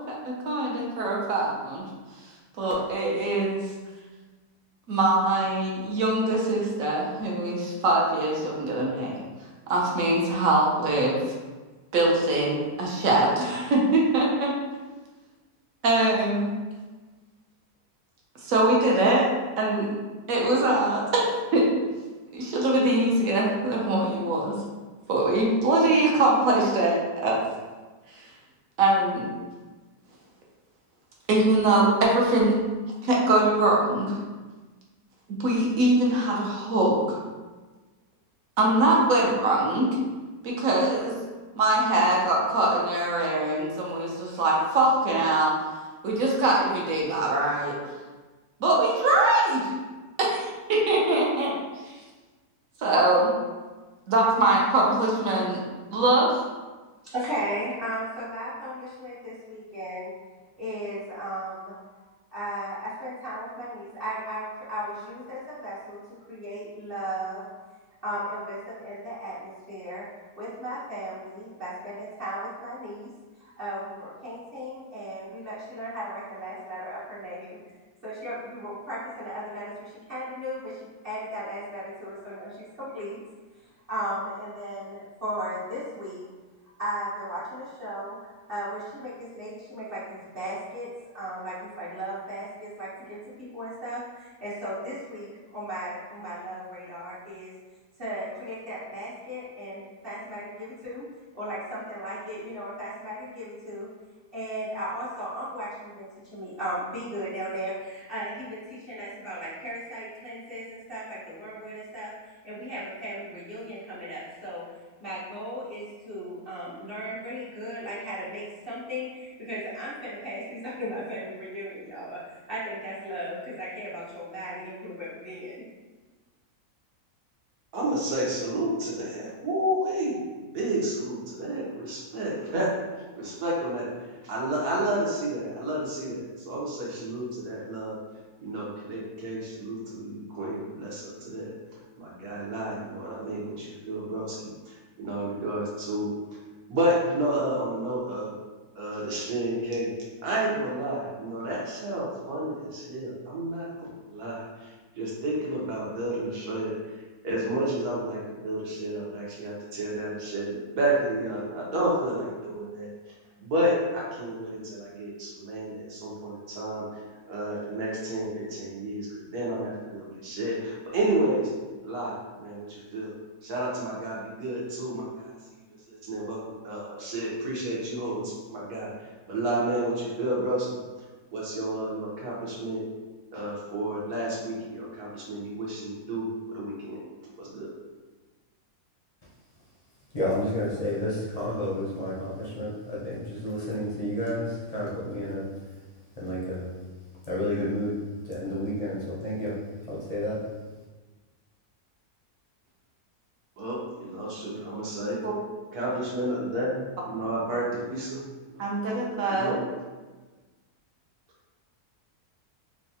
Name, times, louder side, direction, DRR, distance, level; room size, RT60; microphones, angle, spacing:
voice 1, 0.0-1.8 2.6-3.6 4.9-9.2 9.7-11.2 11.9-14.5 15.8-16.4 18.4-19.3 19.6-19.9 20.3-21.7 22.3-24.5 25.1-27.4 28.8-29.3 31.3-32.5 33.0-34.2 35.3-37.2 38.6-39.9 40.4-41.2 41.6-45.5 46.0-47.8 48.6-49.7 50.2-51.6 52.8-53.3 54.1-55.6 55.9-56.4 205.2-205.3 208.6-209.6, right 2 dB, 65° right, -3 dB, 1.1 m, -23 dB
voice 2, 57.0-60.1 60.6-61.8 62.3-66.0 66.3-67.5 68.0-70.1 70.4-73.1 73.4-77.6 78.0-80.8 81.0-83.2 83.9-86.2 86.8-97.5 98.0-101.0 101.3-103.9 104.3-112.1 112.4-114.6 115.0-125.6, equal, 45° right, -11 dB, 1.0 m, -36 dB
voice 3, 127.7-130.1 130.5-132.8 133.2-133.9 134.2-138.0 138.4-141.5 142.0-146.1 146.7-148.3 148.8-149.9 150.2-156.7 157.2-162.9 163.4-167.0 167.3-171.5 171.8-173.1 173.4-175.6 175.9-176.4 176.6-180.7 181.3-182.8 183.3-187.7 203.6-205.2 205.7-208.2 208.5-209.5, right 1 dB, 80° right, -5 dB, 1.4 m, -31 dB
voice 4, 190.1-195.4 196.2-196.7 197.3-197.9 198.2-199.6 199.9-200.4, left 1 dB, 45° left, -7 dB, 0.5 m, -30 dB
3.9 x 2.3 x 2.7 m, 1.3 s
omnidirectional pair, 1.6 m